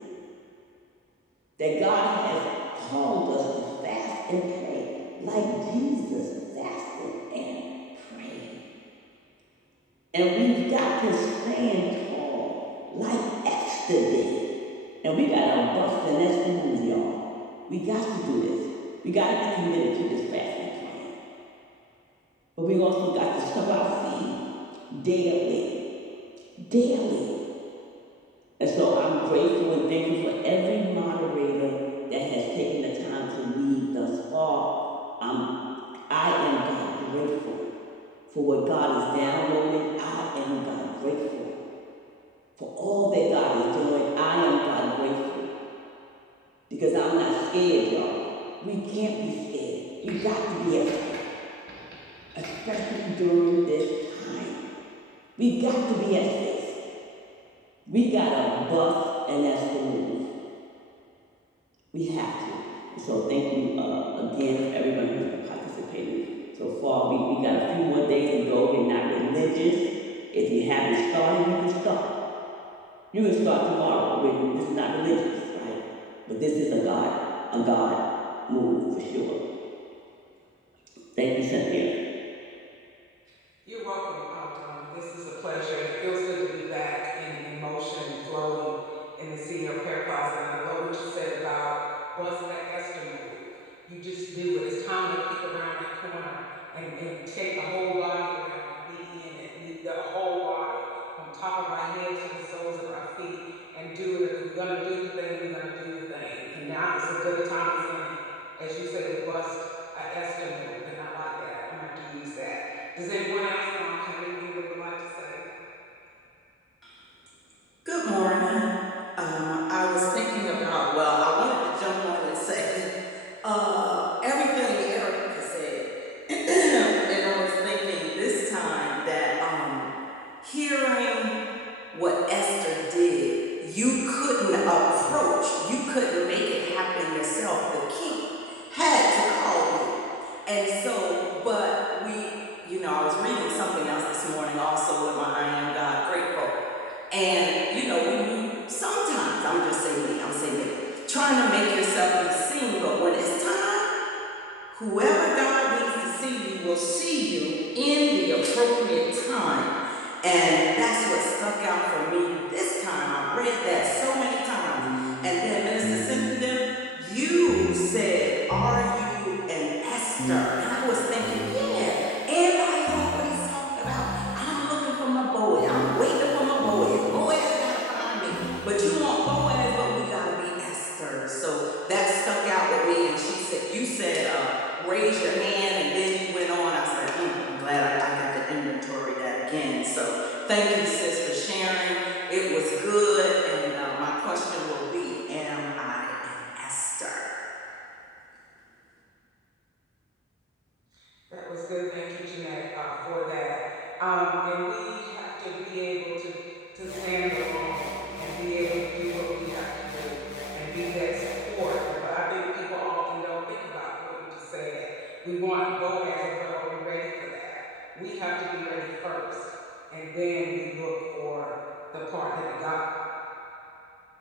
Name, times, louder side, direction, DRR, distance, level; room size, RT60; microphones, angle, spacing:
voice 1, 1.6-2.4 2.7-4.8 5.2-6.3 6.5-7.6 7.9-8.6 10.1-12.5 12.9-14.4 15.0-17.2 17.7-18.5 19.0-21.0 22.6-24.3 24.9-25.7 26.7-27.3 28.6-31.8 32.1-34.7 35.2-35.5 36.1-37.6 38.3-41.5 42.6-45.5 46.7-48.2 48.6-51.2 52.3-54.6 55.4-56.6 57.9-59.0 59.3-60.2 61.9-62.6 63.0-65.6 65.9-66.2 66.6-69.8 70.3-72.1 73.1-75.8 76.3-77.1 77.5-78.0 78.5-79.3 81.2-81.9, right 1 dB, 45° right, -4 dB, 0.9 m, -25 dB
sound 1, 50.0-50.6 50.9-51.2 51.7-53.0 53.5-54.1 55.1-55.2, right 1 dB, 75° right, 1.1 m, -42 dB
voice 2, 83.7-91.8 92.2-93.5 93.9-108.2 108.6-109.5 109.9-112.6 113.0-114.9 115.2-115.4 201.3-206.3 206.7-217.6 218.0-219.4 219.9-221.5 221.9-222.8, right 1 dB, 20° right, -8 dB, 1.0 m, -31 dB
voice 3, 117.9-118.7 119.2-122.9 123.2-125.9 126.3-129.9 130.4-131.3 131.9-138.1 138.7-139.9 140.2-142.3 142.6-146.5 146.9-153.9 154.7-166.6 166.9-184.5 184.8-197.4, equal, ahead, -9 dB, 1.0 m, -26 dB
sound 2, 163.8-163.9 164.8-166.6 167.5-169.4 170.2-174.7 175.6-180.1, equal, 15° left, 0.7 m, -34 dB
sound 3, 206.8-211.9, left 1 dB, 70° left, 0.7 m, -38 dB
8.3 x 3.4 x 3.4 m, 2.7 s
head